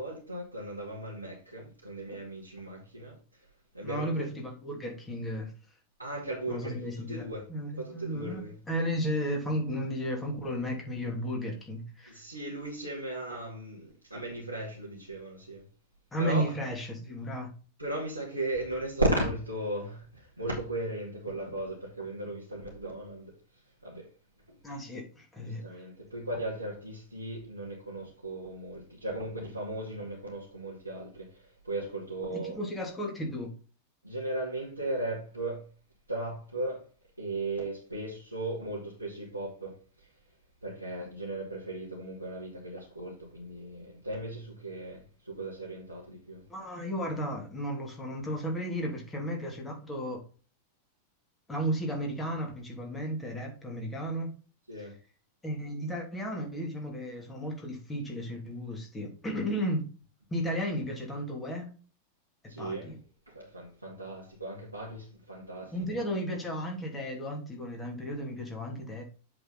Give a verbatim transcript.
volta quando andavamo al Mac con dei miei amici in macchina, No, lui abbiamo... preferiva Burger King. Ah, anche al Non so se Burger, mai tutti e sentito. due, fa tutti e due lui. Eh, lui dice, fan, dice fanculo il Mac, meglio il Burger King. Sì, lui insieme a, a Manny Fresh lo dicevano, sì. A Manny Però, Fresh, sì, bravo. però mi sa che non è stato molto, molto coerente con la cosa, perché avendolo visto al McDonald's, vabbè, Ah sì, eh, giustamente. Poi qua di altri artisti non ne conosco molti, cioè comunque di famosi non ne conosco molti altri. Poi e che ascolto musica ascolti tu? generalmente rap, trap e spesso, molto spesso hip hop, perché è il genere preferito comunque nella vita che li ascolto, quindi te invece su che, su cosa sei orientato di più? Ma io guarda, non lo so, non te lo saprei dire perché a me piace tanto la musica americana principalmente, rap americano. Sì, E italiano invece diciamo che sono molto difficile sui gusti. Di italiani mi piace tanto Uè e sì, Patti. beh, fan- fantastico, anche Paris, Un fantastico. periodo mi piaceva anche te, Edoardo, ti correggo, un periodo mi piaceva anche te.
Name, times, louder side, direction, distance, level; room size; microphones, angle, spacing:
voice 1, 0.0-3.2 3.7-4.3 6.0-7.5 7.8-8.5 12.1-15.7 16.2-16.5 17.8-23.3 23.8-24.1 25.4-32.6 34.0-35.7 36.1-36.9 37.2-40.1 40.6-46.4 54.7-54.9 62.5-62.9 63.3-66.0 68.8-68.9, right 1 dB, 85° right, 2.3 m, -36 dB
voice 2, 3.8-5.5 6.5-12.2 16.1-17.5 24.6-25.6 32.3-33.5 46.5-50.2 51.5-54.3 55.4-59.8 60.3-61.7 62.6-62.9 65.7-69.0, equal, 10° left, 2.9 m, -34 dB
7.9 x 4.6 x 4.1 m
figure-of-eight pair, 90°, 0 cm